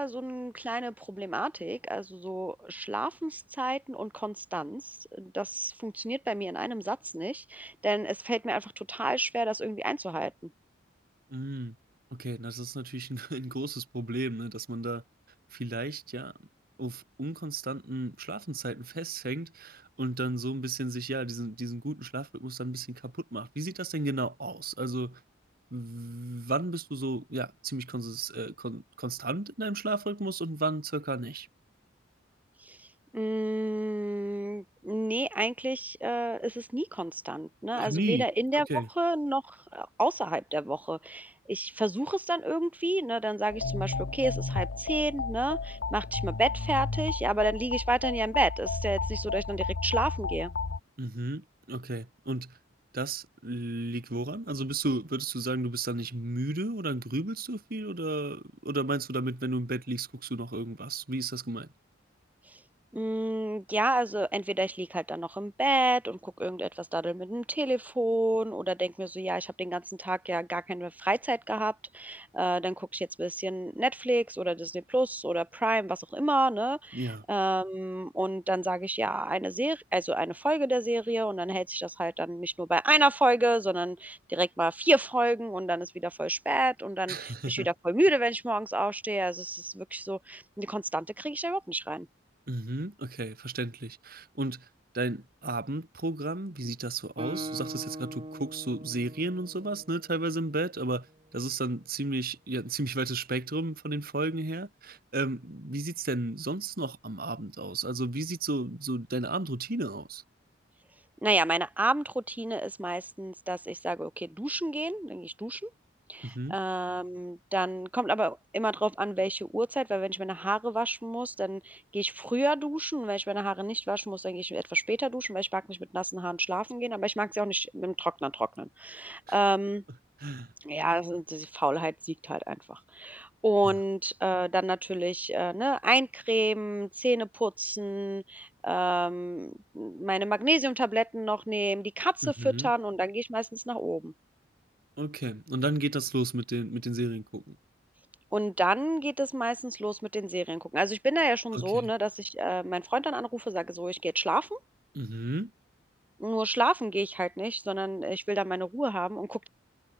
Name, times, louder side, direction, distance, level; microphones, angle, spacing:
voice 1, 0.0-10.3 32.7-32.8 33.1-50.5 62.9-92.1 111.2-115.7 116.1-129.8 130.6-144.1 148.3-154.6 156.2-159.5, right 1 dB, 10° right, 0.6 m, -30 dB
voice 2, 11.3-11.7 12.1-15.0 15.5-16.3 16.8-25.2 25.7-31.5 37.7-38.2 38.5-38.9 51.0-52.5 52.9-61.7 76.9-77.2 87.1-87.7 92.5-94.7 94.9-101.1 101.3-110.2 116.2-116.6 129.3-129.4 130.2-130.5 133.6-133.7 142.2-142.7 145.0-147.6 151.5-151.9 154.9-155.5, right 2 dB, 50° right, 2.3 m, -33 dB
sound 1, 43.5-50.8, left 4 dB, 65° left, 0.7 m, -33 dB
Guitar, 97.2-100.8, right 1 dB, 30° right, 2.3 m, -41 dB
head